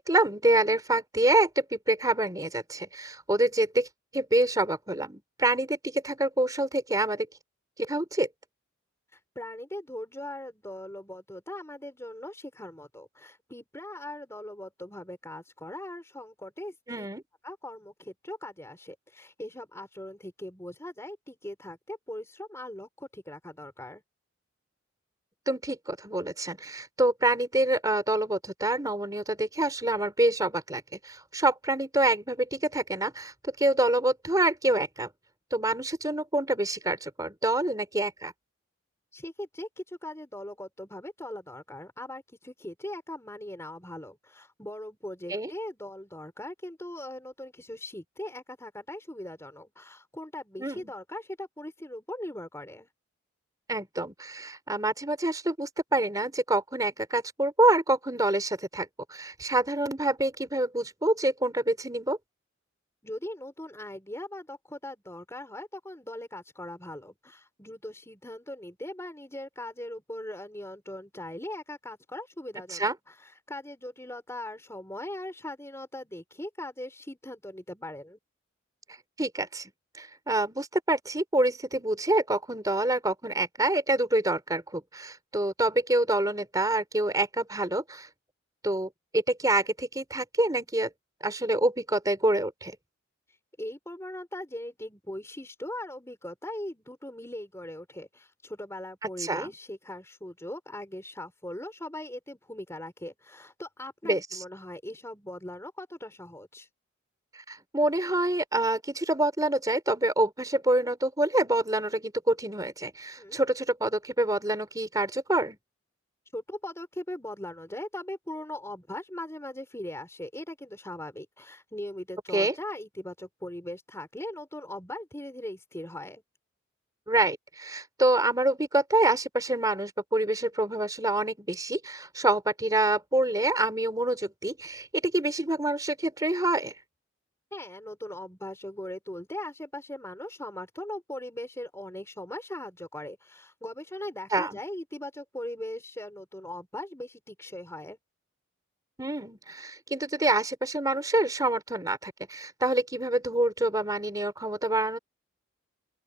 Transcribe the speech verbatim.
দেখলাম দেয়ালের ফাঁক দিয়ে একটা পিঁপড়ে খাবার নিয়ে যাচ্ছে। ওদের জেদ দেখে বেশ অবাক হলাম। প্রাণীদের টিকে থাকার কৌশল থেকে আমাদের কি শেখা উচিত? প্রাণীদের ধৈর্য আর দলবদ্ধতা আমাদের জন্য শেখার মতো। পিঁপড়া আর দলবদ্ধভাবে কাজ করা আর সংকটে স্থির হুম। থাকা কর্মক্ষেত্রেও কাজে আসে। এসব আচরণ থেকে বোঝা যায় টিকে থাকতে পরিশ্রম আর লক্ষ্য ঠিক রাখা দরকার। একদম ঠিক কথা বলেছেন। তো প্রাণীদের আ দলবদ্ধতা আর নমনীয়তা দেখে আসলে আমার বেশ অবাক লাগে। সব প্রাণী তো একভাবে টিকে থাকে না। তো কেউ দলবদ্ধ আর কেউ একা। তো মানুষের জন্য কোনটা বেশি কার্যকর? দল নাকি একা? সেক্ষেত্রে কিছু কাজে দলগতভাবে চলা দরকার, আবার কিছু ক্ষেত্রে একা মানিয়ে নেওয়া ভালো। বড় এ প্রজেক্টে দল দরকার, কিন্তু আহ, নতুন কিছু শিখতে একা থাকাটাই সুবিধাজনক। কোনটা হুম, বেশি দরকার সেটা পরিস্থিতির উপর নির্ভর করে। একদম। আ মাঝে, মাঝে আসলে বুঝতে পারি না যে কখন একা কাজ করব আর কখন দলের সাথে থাকব। সাধারণভাবে কিভাবে বুঝবো যে কোনটা বেছে নিব? যদি নতুন আইডিয়া বা দক্ষতার দরকার হয় তখন দলে কাজ করা ভালো। দ্রুত সিদ্ধান্ত নিতে বা নিজের কাজের উপর আহ, নিয়ন্ত্রণ চাইলে একা কাজ করা আচ্ছা। সুবিধাজনক। কাজের জটিলতা আর সময় আর স্বাধীনতা দেখে কাজের সিদ্ধান্ত নিতে পারেন। ঠিক আছে। আ বুঝতে পারছি পরিস্থিতি বুঝে কখন দল আর কখন একা এটা দুটোই দরকার খুব। তো তবে কেউ দলনেতা আর কেউ একা ভালো। তো এটা কি আগে থেকেই থাকে নাকি আ আসলে অভিজ্ঞতায় গড়ে ওঠে? এই প্রবণতা জেনেটিক বৈশিষ্ট্য আর অভিজ্ঞতা এই দুটো মিলেই গড়ে ওঠে। ছোটবেলার আচ্ছা, পরিবেশ, শেখার সুযোগ, আগের সাফল্য সবাই এতে ভূমিকা রাখে। তো আপনার বেশ। কি মনে হয় এসব বদলানো কতটা সহজ? মনে হয় আ কিছুটা বদলানো যায়। তবে অভ্যাসে পরিণত হলে বদলানোটা কিন্তু কঠিন হয়ে যায়। হুম। ছোট, ছোট পদক্ষেপে বদলানো কি কার্যকর? ছোট পদক্ষেপে বদলানো যায়, তবে পুরনো অভ্যাস মাঝে মাঝে ফিরে আসে, এটা কিন্তু স্বাভাবিক। নিয়মিত ওকে, চর্চা আর ইতিবাচক পরিবেশ থাকলে নতুন অভ্যাস ধীরে ধীরে স্থির হয়। রাইট। তো আমার অভিজ্ঞতায় আশেপাশের মানুষ বা পরিবেশের প্রভাব আসলে অনেক বেশি। সহপাঠীরা পড়লে আমিও মনোযোগ দিই। এটা কি বেশিরভাগ মানুষের ক্ষেত্রেই হয়? হ্যাঁ, নতুন অভ্যাস গড়ে তুলতে আশেপাশের মানুষ সমর্থন ও পরিবেশের অনেক সময় সাহায্য করে। গবেষণায় আচ্ছা। দেখা যায় ইতিবাচক পরিবেশ আহ, নতুন অভ্যাস বেশি টিকসই হয়। হুম। কিন্তু যদি আশেপাশের মানুষের সমর্থন না থাকে, তাহলে কিভাবে ধৈর্য বা মানিয়ে নেওয়ার ক্ষমতা বাড়ানো?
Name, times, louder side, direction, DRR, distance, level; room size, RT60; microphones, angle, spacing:
voice 1, 0.0-7.3 7.8-8.3 16.9-17.2 25.5-35.1 35.5-38.3 45.3-45.5 50.6-50.9 53.7-62.2 72.7-72.9 79.2-79.7 80.0-88.1 88.6-90.9 91.2-92.8 99.2-99.5 104.0-104.4 107.3-115.6 122.3-122.5 127.1-136.7 144.3-144.6 149.0-155.0, right 2 dB, 20° right, 4.1 m, -26 dB
voice 2, 9.3-17.1 17.4-24.0 39.1-52.9 63.0-78.2 93.6-106.7 113.2-113.4 116.3-126.2 137.5-148.0, left 1 dB, 15° left, 4.7 m, -40 dB
open air
head